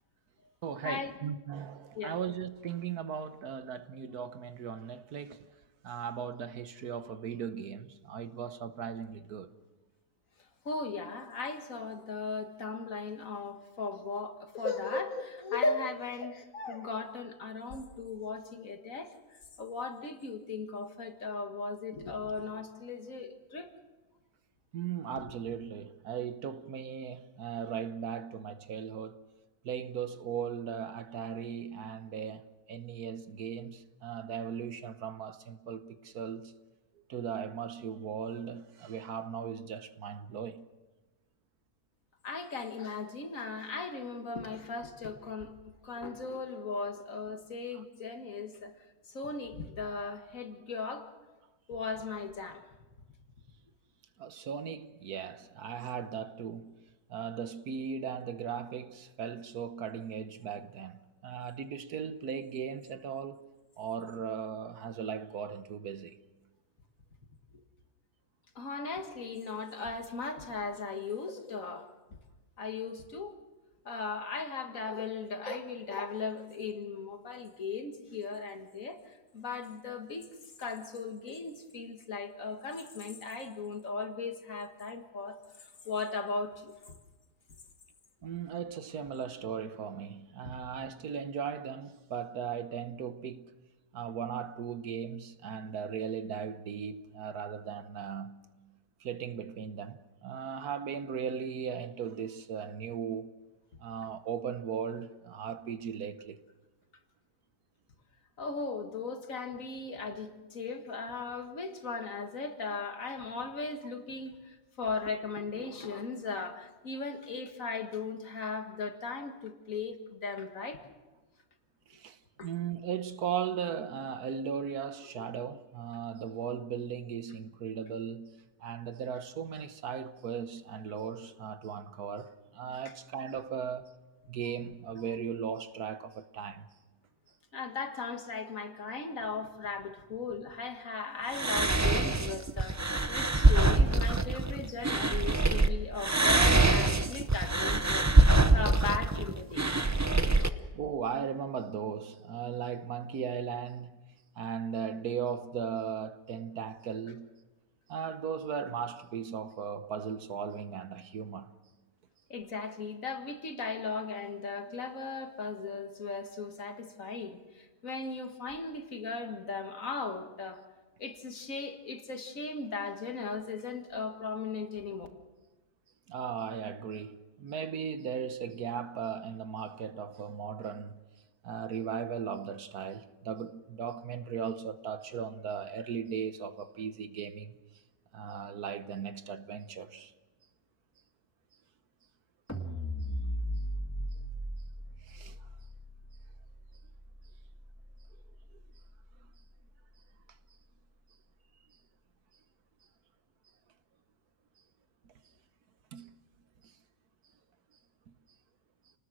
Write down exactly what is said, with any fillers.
Oh, Hi. hey. Mhm. I Yeah. was just thinking about uh, that new documentary on Netflix uh, about the history of uh, video games. Uh, it was surprisingly good. Oh yeah, I saw the thumbline of for wa- for that. I haven't gotten around to watching it yet. What did you think of it? Uh, was it a nostalgia trip? Mm, absolutely. Uh, it took me uh, right back to my childhood, playing those old uh, Atari and uh, N E S games. Uh, the evolution from uh, simple pixels to the immersive world we have now is just mind blowing. I can imagine. Uh, I remember my first uh, con- console was a Sega Genesis Sonic. The Hedgehog was my jam. Uh, Sonic, yes, I had that too. Uh, the speed and the graphics felt so cutting edge back then. Uh, did you still play games at all, or uh, has your life gotten too busy? Honestly, not as much as I used. Uh, I used to. Uh, I have dabbled. I will dabble in mobile games here and there, but the big console games feels like a commitment I don't always have time for. What about you? Mm, it's a similar story for me. Uh, I still enjoy them, but uh, I tend to pick uh, one or two games and uh, really dive deep uh, rather than uh, flitting between them. Uh, I have been really into this uh, new uh, open world R P G lately. Oh, those can be addictive. Uh, which one is it? Uh, I am always looking for recommendations, uh, even if I don't have the time to play them right. Mm, it's called uh, uh, Eldoria's Shadow. Uh, the world building is incredible, and there are so many side quests and lores uh, to uncover. Uh, it's kind of a game uh, where you lost track of a time. Uh, that sounds like my kind of rabbit hole. I, ha- I love games with, uh, with stories. My favorite genre used to be a point and click adventures uh, back in the day. Oh, I remember those, uh, like Monkey Island and uh, Day of the Tentacle. Uh, those were masterpieces of uh, puzzle solving and humor. Exactly. The witty dialogue and the clever puzzles were so satisfying. When you finally figured them out, uh, it's a shame. It's a shame that genres isn't uh, prominent anymore. Ah, I agree. Maybe there is a gap uh, in the market of a modern uh, revival of that style. The good documentary also touched on the early days of a P C gaming, uh, like the Next Adventures.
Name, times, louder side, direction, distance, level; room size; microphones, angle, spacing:
voice 1, 0.6-5.4 5.8-9.5 24.7-29.2 29.6-36.5 37.1-40.6 47.7-47.8 54.2-56.7 57.1-63.5 63.8-66.2 88.2-93.5 93.9-98.5 99.0-103.3 103.8-106.4 121.9-128.3 128.6-133.9 134.3-136.7 150.7-154.1 154.4-157.3 157.9-161.6 176.1-181.0 181.4-187.6 188.1-190.1 195.0-195.4 205.0-205.1 205.9-206.1 206.6-206.7, right 7 dB, 85° right, 1.5 m, -37 dB
voice 2, 10.7-19.1 19.6-23.7 42.2-45.5 45.8-48.7 49.1-51.1 51.7-52.6 68.6-72.2 72.6-73.4 73.9-80.3 80.6-86.7 90.4-90.6 108.4-120.8 122.4-122.5 125.2-125.3 137.5-148.1 148.5-149.7 150.3-150.5 162.3-170.6 171.0-175.1, left 4 dB, 60° left, 2.1 m, -37 dB
sound 1, 141.3-145.7 146.0-150.5, right 2 dB, 20° right, 0.4 m, -24 dB
sound 2, 192.5-198.8, equal, 10° left, 1.8 m, -38 dB
29.0 x 19.5 x 6.3 m
omnidirectional pair, 1.6 m